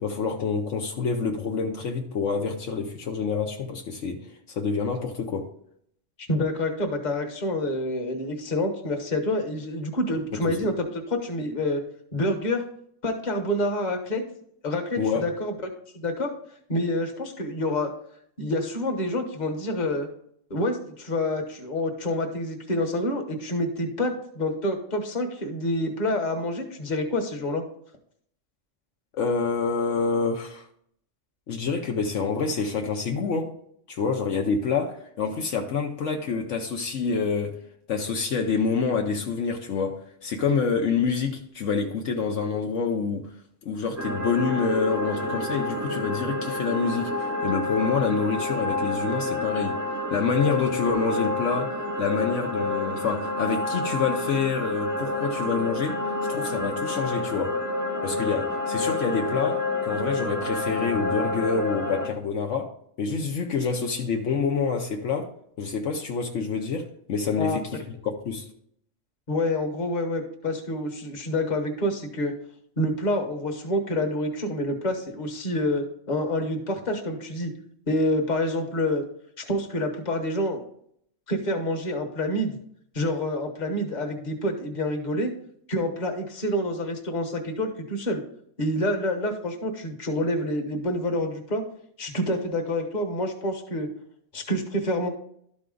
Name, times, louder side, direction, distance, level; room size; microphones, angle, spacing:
voice 1, 0.0-4.2 4.5-5.5 10.5-10.6 15.0-15.3 29.1-30.6 31.5-33.5 33.9-37.6 37.9-43.3 43.6-49.8 50.1-56.0 56.3-57.6 58.0-65.3 65.6-67.6 68.0-68.5, left 5 dB, 70° left, 1.1 m, -27 dB
voice 2, 6.2-11.8 12.1-12.6 13.0-14.2 14.6-15.5 15.9-16.3 16.7-17.9 18.4-20.1 20.5-27.6 67.4-67.6 69.3-72.3 72.8-77.5 77.9-79.0 79.4-80.6 81.3-82.6 82.9-85.3 85.7-88.2 88.6-91.6 92.0-93.9 94.3-95.1, left 1 dB, 35° left, 1.2 m, -27 dB
sound 1, 44.0-62.1, left 2 dB, 20° right, 0.6 m, -29 dB
12.5 x 4.2 x 3.8 m
omnidirectional pair, 1.3 m